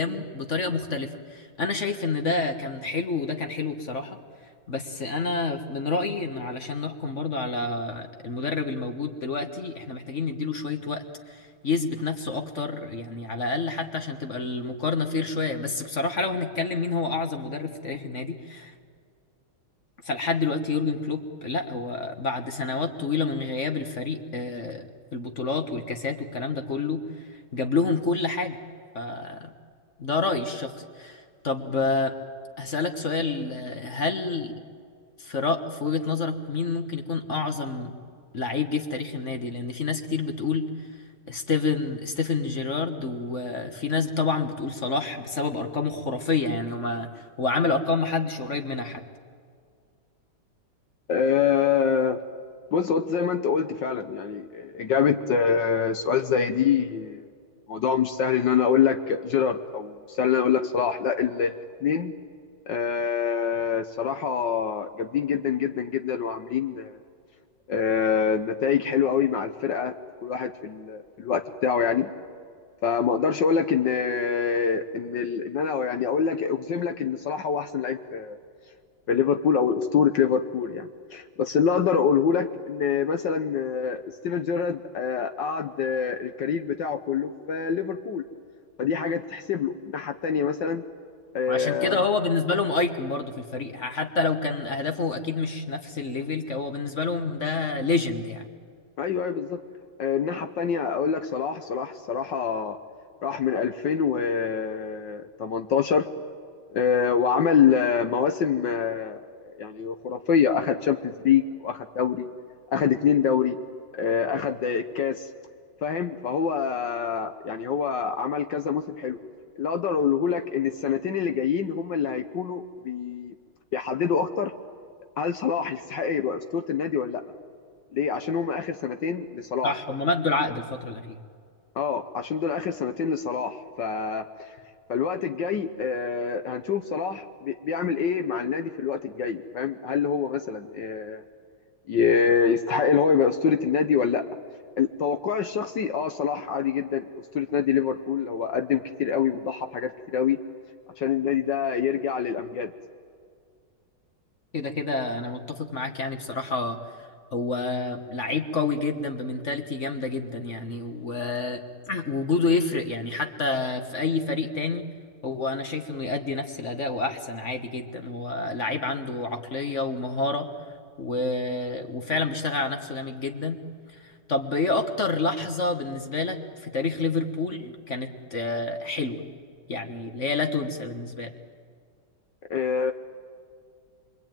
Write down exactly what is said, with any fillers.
بطريقه مختلفه. انا شايف ان ده كان حلو وده كان حلو بصراحه، بس انا من رايي ان علشان نحكم برضه على المدرب الموجود دلوقتي احنا محتاجين نديله شويه وقت يثبت نفسه اكتر، يعني على الاقل حتى عشان تبقى المقارنه فير شويه. بس بصراحه لو هنتكلم مين هو اعظم مدرب في تاريخ النادي، فلحد دلوقتي يورجن كلوب. لا، هو بعد سنوات طويله من غياب الفريق في البطولات والكاسات والكلام ده كله جاب لهم كل حاجه، فده رايي الشخصي. طب هسألك سؤال، هل في رأ في وجهة نظرك مين ممكن يكون أعظم لعيب جه في تاريخ النادي؟ لأن في ناس كتير بتقول ستيفن ستيفن جيرارد، وفي ناس طبعا بتقول صلاح بسبب أرقامه الخرافية، يعني هو هو عامل أرقام محدش قريب منها حد. آه بص، قلت زي ما انت قلت فعلا، يعني اجابه آه سؤال زي دي موضوع مش سهل ان انا اقول لك جيرارد او سهل ان انا اقول لك صلاح. لا، الاثنين آه الصراحه جامدين جدا جدا جدا، وعاملين آه نتائج حلوه قوي مع الفرقه، كل واحد في, في الوقت بتاعه يعني. فما اقدرش اقول لك ان ان ان انا يعني اقول لك اجزم لك ان صلاح هو احسن لعيب في في ليفربول او اسطوره ليفربول يعني. بس اللي اقدر اقوله لك ان مثلا ستيفن جيرارد قعد الكارير بتاعه كله في ليفربول، فدي حاجه تتحسب له. الناحيه الثانيه مثلا وعشان كده هو بالنسبه لهم ايكون برضه في الفريق، حتى لو كان اهدافه اكيد مش نفس الليفل، هو بالنسبه لهم ده ليجند يعني. ايوه ايوه بالظبط. الناحيه الثانيه اقول لك صلاح صلاح الصراحه راح من ألفين وتمنتاشر وعمل مواسم يعني خرافيه، اخذ تشامبيونز ليج واخذ دوري، اخذ اتنين دوري، اخذ الكاس، فاهم؟ فهو يعني هو عمل كذا موسم حلو. اللي اقدر اقوله لك ان السنتين اللي جايين هم اللي هيكونوا بيحددوا اكتر هل صلاح يستحق يبقى اسطوره النادي ولا لا. ليه؟ عشان هم اخر سنتين لصلاح. صح، هم مدوا العقد الفتره الاخيره. اه عشان دول اخر سنتين لصلاح. ف فالوقت الجاي آه هنشوف صلاح بيعمل ايه مع النادي في الوقت الجاي، فاهم؟ هل هو مثلا آه يستحق ان هو يبقى اسطوره النادي ولا لا. التوقع الشخصي اه صلاح عادي جدا اسطوره نادي ليفربول، هو قدم كتير قوي وضحى بحاجات كتير قوي عشان النادي ده يرجع للامجاد. كده كده انا متفق معاك يعني. بصراحه هو لعيب قوي جدا بمنتاليتي جامده جدا يعني، ووجوده يفرق يعني حتى في اي فريق تاني. هو انا شايف انه يؤدي نفس الاداء واحسن عادي جدا. هو لعيب عنده عقليه ومهاره و... وفعلا بيشتغل على نفسه جامد جدا. طب ايه اكتر لحظه بالنسبه لك في تاريخ ليفربول كانت حلوه يعني اللي هي لا تنسى بالنسبه لك؟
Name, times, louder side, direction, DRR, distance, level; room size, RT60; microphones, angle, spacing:
voice 1, 0.0-4.2 4.7-18.7 20.0-24.8 25.1-27.0 27.5-28.6 28.9-29.5 30.0-32.1 32.6-34.5 35.2-38.0 38.3-40.7 41.3-49.0 91.5-98.5 129.6-131.2 154.5-156.8 157.3-164.8 165.2-170.5 171.0-173.6 174.0-179.2 179.7-181.3, left 3 dB, 40° left, 6 dB, 1.5 m, -28 dB
voice 2, 51.1-52.2 52.7-57.2 57.7-62.1 62.7-67.0 67.7-69.9 70.2-72.1 72.8-78.4 79.1-88.2 88.8-90.8 91.3-92.0 99.0-99.6 100.0-102.8 103.2-106.1 106.7-109.2 109.6-112.2 112.7-113.6 114.0-115.3 115.8-119.2 119.6-123.3 123.7-124.5 125.2-127.2 127.9-129.7 131.7-134.5 134.9-141.2 141.9-144.2 144.8-147.1 147.3-150.4 151.0-152.7 182.5-182.9, left 7 dB, 65° left, 8 dB, 1.5 m, -25 dB
26.0 x 24.0 x 9.1 m, 2.1 s
omnidirectional pair, 2.3 m